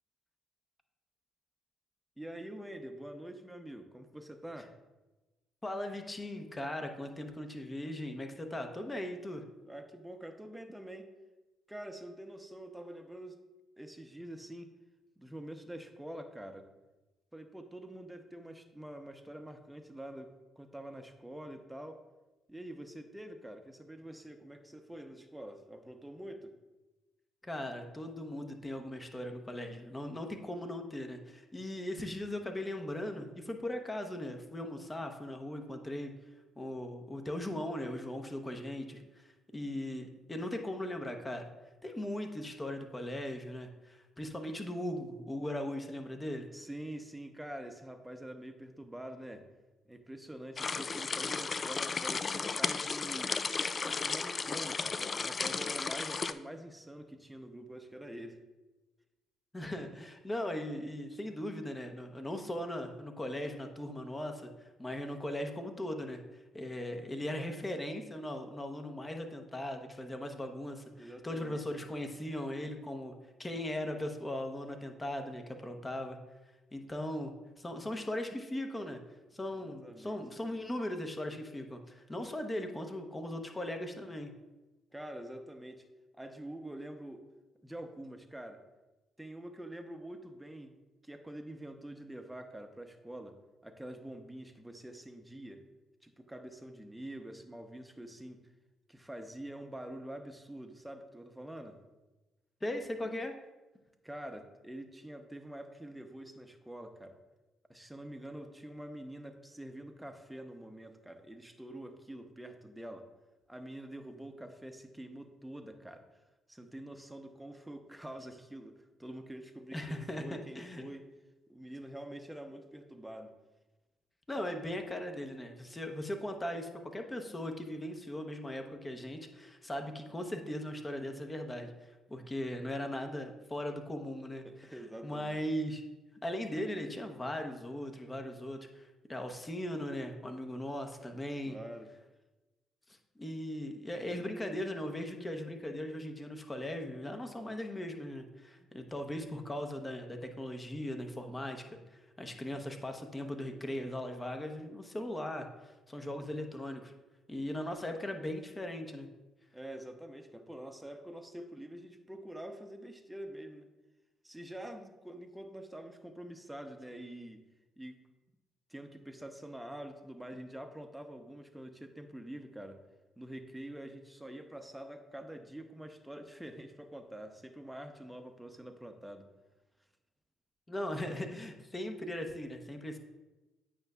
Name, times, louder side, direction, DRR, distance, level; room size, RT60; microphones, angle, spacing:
voice 1, 2.2-4.7 9.6-11.1 11.7-13.4 13.8-14.7 15.2-16.7 17.3-22.0 22.5-26.5 46.5-49.5 49.9-53.4 53.8-58.4 71.0-71.6 79.6-80.2 84.9-85.9 86.1-87.2 87.6-88.6 89.2-90.7 91.0-93.4 93.6-95.6 96.0-98.5 98.9-101.8 104.0-107.2 107.7-113.1 113.5-116.1 116.5-121.1 121.5-123.3 134.4-135.4 141.4-141.9 159.5-163.7 164.2-167.5 167.8-168.1 168.7-172.8 173.2-179.3, right 1 dB, 10° right, 7 dB, 0.8 m, -46 dB
voice 2, 5.6-9.4 27.4-36.1 36.6-39.2 39.5-41.5 41.8-46.5 59.5-64.5 64.8-66.2 66.5-73.1 73.4-76.2 76.7-79.0 79.3-84.3 102.6-103.3 119.7-120.8 124.3-134.7 135.0-135.8 136.2-141.6 143.2-155.5 155.9-156.9 157.3-159.1 180.7-183.0, left 1 dB, 20° left, 5 dB, 1.0 m, -39 dB
sound 1, 50.6-56.3, left 4 dB, 40° left, 0.3 m, -34 dB
8.9 x 5.4 x 2.4 m, 1.1 s
hypercardioid pair, 55°, 0 cm